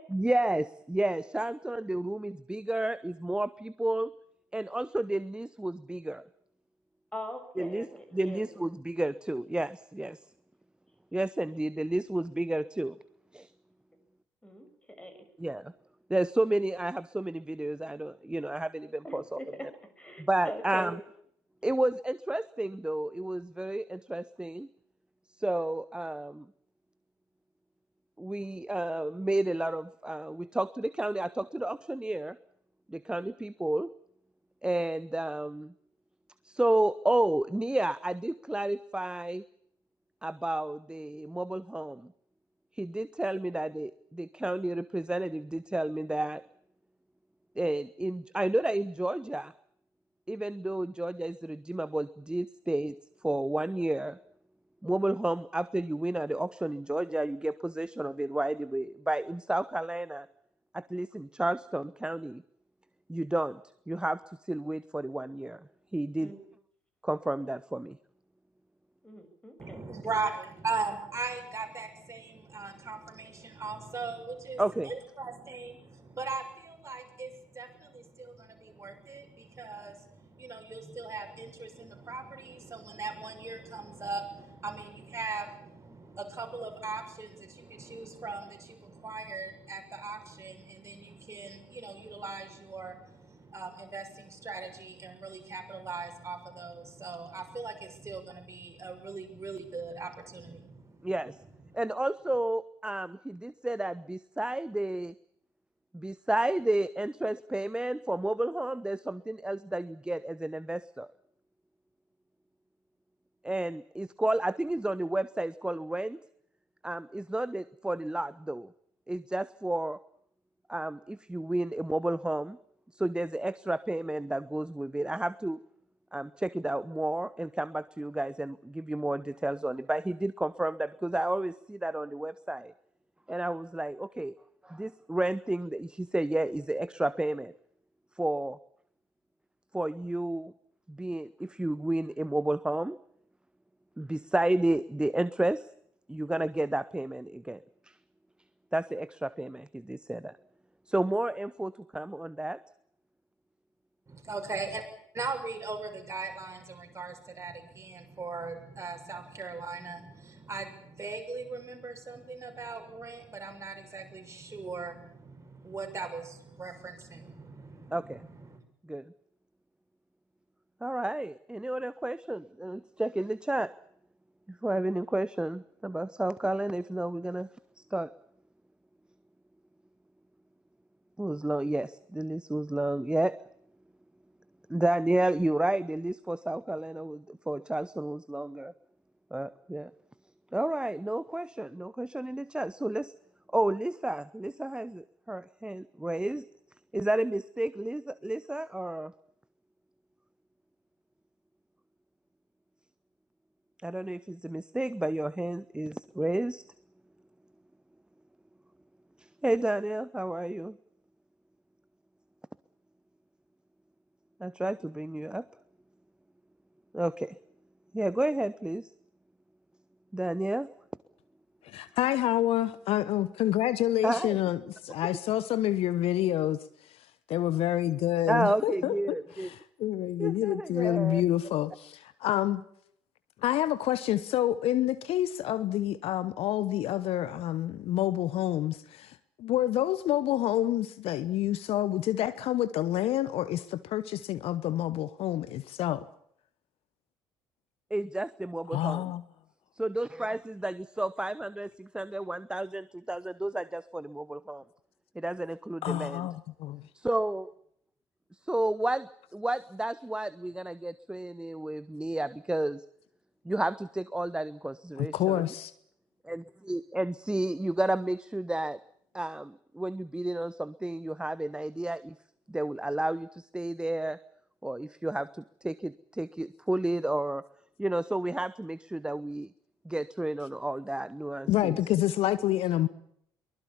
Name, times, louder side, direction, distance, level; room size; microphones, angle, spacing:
voice 1, 0.1-4.1 4.5-6.2 7.6-10.2 11.1-13.0 13.3-13.5 15.4-15.7 16.1-19.4 20.2-21.0 21.6-24.7 25.4-26.5 28.2-32.4 32.9-33.9 34.6-35.7 36.4-39.4 40.2-42.1 42.7-46.4 47.6-49.5 50.3-53.0 53.2-54.2 54.8-60.3 60.7-62.4 63.1-63.6 63.9-66.3 67.0-68.0 74.6-74.9 80.8-80.9 101.0-101.4 101.7-105.1 105.9-111.1 113.4-116.2 116.8-118.7 119.1-120.0 120.7-122.6 122.9-125.6 126.1-132.7 133.3-134.3 134.6-137.5 138.2-138.6 139.7-140.5 140.9-143.0 144.0-145.7 146.1-148.0 148.7-150.3 150.9-152.6 167.9-168.2 168.9-169.1 170.8-173.7 174.5-177.5 177.8-178.1 181.2-183.4 184.7-188.7 189.3-189.9 190.5-193.1 193.5-196.4 196.9-199.1 203.8-206.6 209.2-210.8 214.4-215.4 216.9-217.4 217.9-218.9 220.1-220.7 224.0-224.4 228.3-229.5 230.2-231.2 247.9-249.0 249.8-254.6 255.1-256.3 256.9-257.5 258.3-262.8 263.4-265.5 266.2-268.8 269.1-272.2 272.5-274.2 274.6-277.4 277.8-279.5 279.8-281.8, right 1 dB, 10° right, 0.8 m, -31 dB
voice 2, 7.1-8.4 14.4-14.7 15.0-15.1 19.0-19.7 20.0-20.9 66.2-66.5 69.0-69.8, equal, 10° left, 7.0 m, -41 dB
voice 3, 69.6-101.1 154.1-154.8 155.1-168.6, right 4 dB, 25° right, 6.7 m, -39 dB
voice 4, 221.6-226.6 227.3-229.2 229.4-232.6 233.4-246.1 248.7-249.2 255.8-256.8 265.0-265.7 281.5-282.9, left 13 dB, 60° left, 1.0 m, -28 dB
23.5 x 20.5 x 7.2 m
hypercardioid pair, 50°, 11 cm